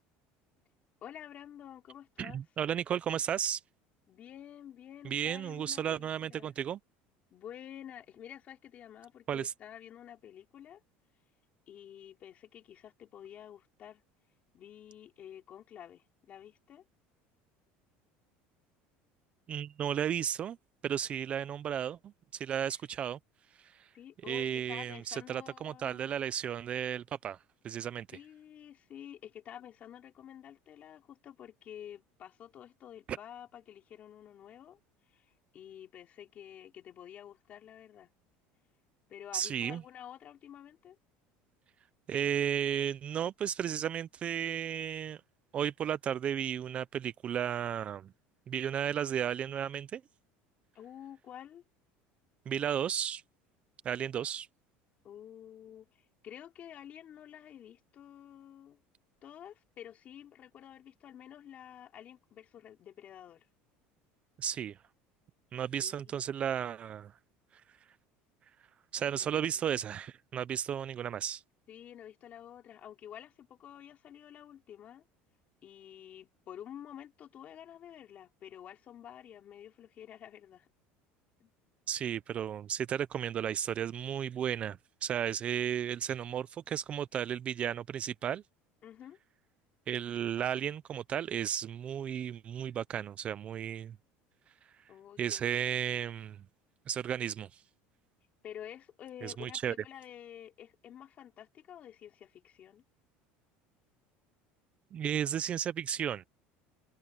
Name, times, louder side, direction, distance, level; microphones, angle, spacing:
voice 1, 1.0-2.4 4.1-6.5 7.3-10.8 11.7-14.0 14.5-16.8 22.7-22.8 23.9-26.1 28.1-34.8 35.1-35.3 35.5-38.1 39.1-41.0 50.7-51.6 54.0-54.1 55.0-58.8 59.2-63.5 65.8-66.1 69.2-69.6 71.7-75.0 75.6-80.7 81.4-81.5 88.8-89.2 94.9-95.6 98.4-102.8, left 10 dB, 30° left, 3.9 m, -50 dB
voice 2, 2.2-3.6 5.0-6.8 9.3-9.5 19.5-20.6 20.8-22.0 22.3-23.2 23.6-23.9 24.3-27.4 27.6-28.1 33.1-33.2 39.3-39.8 42.1-45.2 45.5-48.1 48.5-50.0 52.5-53.2 53.8-54.5 64.4-64.8 65.5-67.1 68.9-71.4 81.9-88.4 89.9-93.9 95.2-96.4 96.9-97.6 99.2-99.7 104.9-106.2, right 9 dB, 25° right, 0.4 m, -34 dB
cardioid pair, 170°, 5 cm